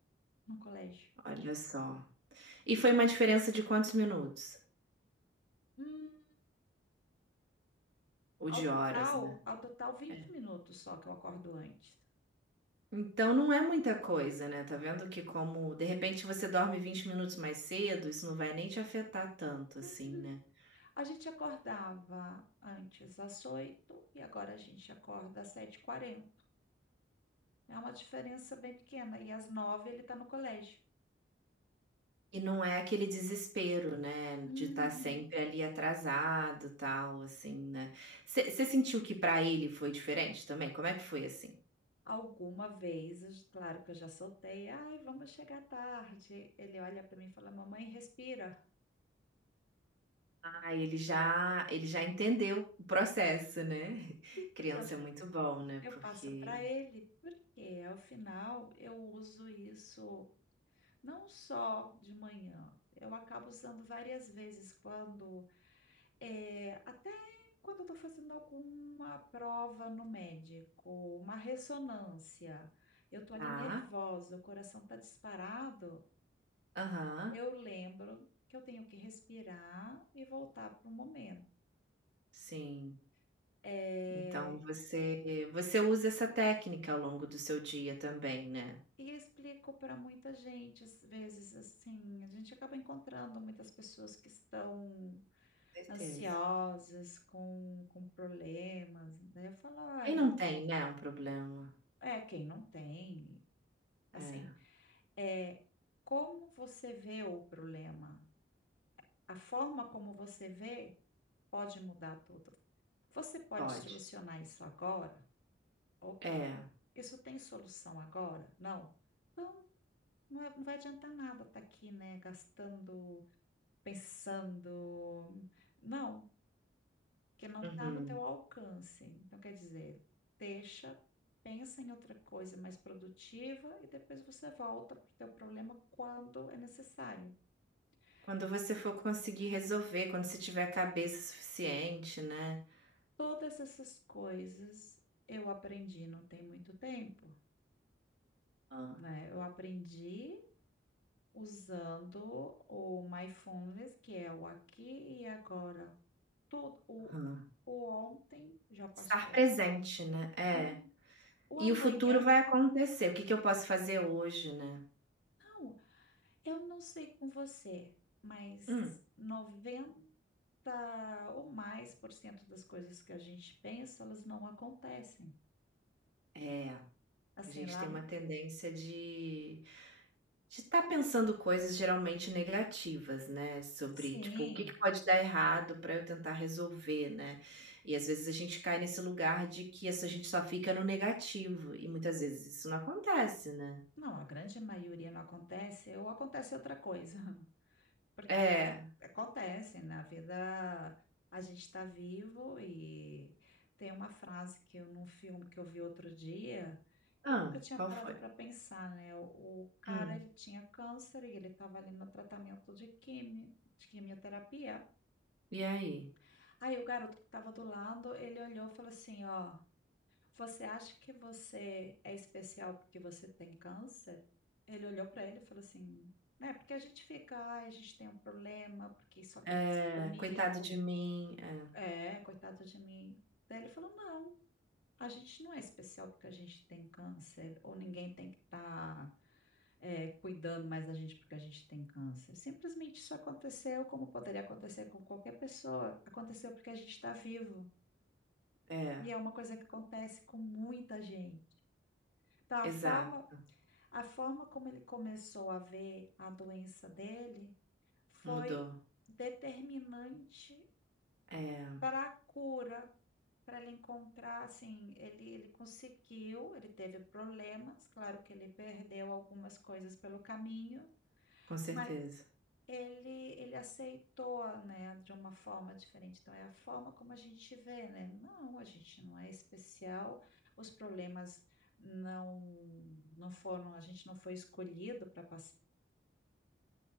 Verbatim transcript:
No colégio. Olha só. E foi uma diferença de quantos minutos? Hum. Ou Ao de horas, total né? ao total vinte É. minutos só que eu acordo antes. Então não é muita coisa, né, tá vendo que como de repente você dorme vinte minutos mais cedo, isso não vai nem te afetar tanto assim, Uhum. né. A gente acordava antes às oito e agora a gente acorda às sete e quarenta. É uma diferença bem pequena e às nove ele tá no colégio. E não é aquele desespero, né, de estar Uhum. sempre ali atrasado, tal, assim, né. Você você sentiu que pra ele foi diferente também? Como é que foi assim? Alguma vez, claro que eu já soltei: "Ai, vamos chegar tarde", ele olha pra mim e fala: "Mamãe, respira". Ah, ele já ele já entendeu o processo, né. Criança é Então, muito bom, né, eu passo pra porque ele, porque ao final eu uso isso não só de manhã, eu acabo usando várias vezes quando, eh, até quando eu tô fazendo alguma prova no médico, uma ressonância, eu tô ali Tá. nervosa, o coração tá disparado Aham. eu lembro que eu tenho que respirar e voltar para o momento. Sim. Então Eh você você usa essa técnica ao longo do seu dia também, né? E explico pra muita gente, às vezes, assim, a gente acaba encontrando muitas pessoas que estão Certeza. ansiosas, com com problemas, daí eu falo: Quem "Olha" não tem, né, um problema? É, quem não tem. Assim, É. eh, como você vê o problema, a forma como você vê, pode mudar tudo. Você pode Pode. solucionar isso agora? Ok. É. Isso tem solução agora? Não? Então, não é não vai adiantar nada estar aqui, né, gastando, pensando não. Que não tá no teu Uhum. alcance. Então quer dizer, deixa, pensa em outra coisa mais produtiva e depois você volta para o teu problema quando é necessário. Quando você for conseguir resolver, quando você tiver cabeça suficiente, né. Todas essas coisas eu aprendi não tem muito tempo. Hã. Né, eu aprendi usando o Mindfulness, que é o aqui e agora. Tudo o Hã. o ontem já Estar passou. presente, né. É. Hum. O E o futuro amanhã vai acontecer, o que que eu posso fazer hoje, né. Não, eu não sei com você, Hum. mas noventa ou mais por cento das coisas que a gente pensa, elas não acontecem. É, a Assim, gente tem lá uma tendência de de estar pensando coisas geralmente negativas, né, sobre, tipo, o que que Sim. pode dar errado pra eu tentar resolver, né. E às vezes a gente cai nesse lugar de que essa gente só fica no negativo e muitas vezes isso não acontece, né. Não, a grande maioria não acontece ou acontece outra coisa. Porque É. acontece na vida, a gente tá vivo e tem uma frase que eu num filme que eu vi outro dia, eu nunca Hã, tinha qual parado foi? pra pensar, né, o o cara Hum. ele tinha câncer e ele estava ali no tratamento de quimi de quimioterapia. E aí? Aí o garoto que estava do lado, ele olhou e falou assim: "Ó, você acha que você é especial porque você tem câncer?" Ele olhou pra ele e falou assim, né, porque a gente fica: "Ai, a gente tem um problema, porque isso aconteceu É, coitado de comigo". mim, é. É, coitado de mim. Daí ele falou: "Não, a gente não é especial porque a gente tem câncer ou ninguém tem que estar, eh, cuidando mais da gente porque a gente tem câncer. Simplesmente isso aconteceu como poderia acontecer com qualquer pessoa, aconteceu porque a gente tá vivo". E É. é uma coisa que acontece com muita gente. Então a forma Exato. a forma como ele começou a ver a doença dele, foi Mudou. determinante É. para a cura, pra ele encontrar, assim, ele ele conseguiu, ele teve problemas, claro que ele perdeu algumas coisas pelo caminho, Com mas certeza. ele ele aceitou, né, de uma forma diferente, então é a forma como a gente vê, né, não, a gente não é especial, os problemas não não foram a gente não foi escolhido pra pass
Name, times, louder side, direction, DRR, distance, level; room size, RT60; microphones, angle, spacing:
voice 1, 0.5-1.1 5.8-6.2 8.5-11.9 14.3-14.4 19.8-20.3 20.7-26.2 27.7-30.8 34.4-35.3 42.0-48.6 54.4-54.5 54.7-54.9 55.8-60.2 61.0-62.7 63.0-76.0 77.3-81.4 83.6-84.6 89.0-95.2 95.9-100.3 102.0-103.4 104.1-105.5 106.1-108.3 109.3-110.9 111.5-112.4 113.1-115.2 116.0-116.4 117.0-118.9 119.4-119.6 120.3-123.2 123.8-125.4 125.8-126.3 127.4-130.0 130.4-130.9 131.4-137.3 138.1-138.3 143.2-144.9 145.3-147.4 149.0-150.4 151.3-155.9 156.5-157.1 157.7-159.4 160.5-160.9 161.5-162.3 165.4-166.1 166.4-167.9 168.2-168.7 169.2-170.0 170.6-175.3 177.4-178.0 184.0-184.7 194.0-197.5 198.2-198.5 199.1-200.9 201.3-206.8 207.3-213.5 213.9-214.8 216.3-219.6 220.3-224.2 224.7-226.1 226.4-228.9 229.2-229.4 230.0-230.7 231.7-233.2 233.5-234.4 235.0-239.1 239.8-247.7 249.0-251.4 252.5-253.2 253.7-257.5 258.1-258.6 259.2-260.6 261.8-262.1 262.3-262.9 263.5-270.9 271.3-271.9 272.7-280.2 280.6-281.4 281.8-285.5, left 2 dB, 80° left, 0 dB, 2.8 m, -45 dB
voice 2, 1.2-2.0 2.3-4.6 8.4-9.3 10.1-10.2 12.9-20.4 32.3-41.5 50.4-55.8 56.2-56.6 73.4-73.8 76.7-77.3 82.4-83.0 84.1-88.8 95.7-96.2 100.0-101.7 104.1-104.5 113.6-113.8 116.2-116.7 127.6-128.1 138.3-142.6 148.7-149.0 157.1-157.4 159.1-160.8 161.6-164.8 168.7-168.9 176.3-176.8 177.5-180.0 180.5-193.8 198.3-198.9 207.2-208.1 209.9-210.2 215.5-216.1 229.5-231.7 248.7-249.1 252.6-253.0 258.2-258.7 261.3-261.8 271.5-272.1, right 1 dB, 70° right, 0 dB, 2.8 m, -35 dB
10.0 x 9.6 x 4.1 m, 0.36 s
head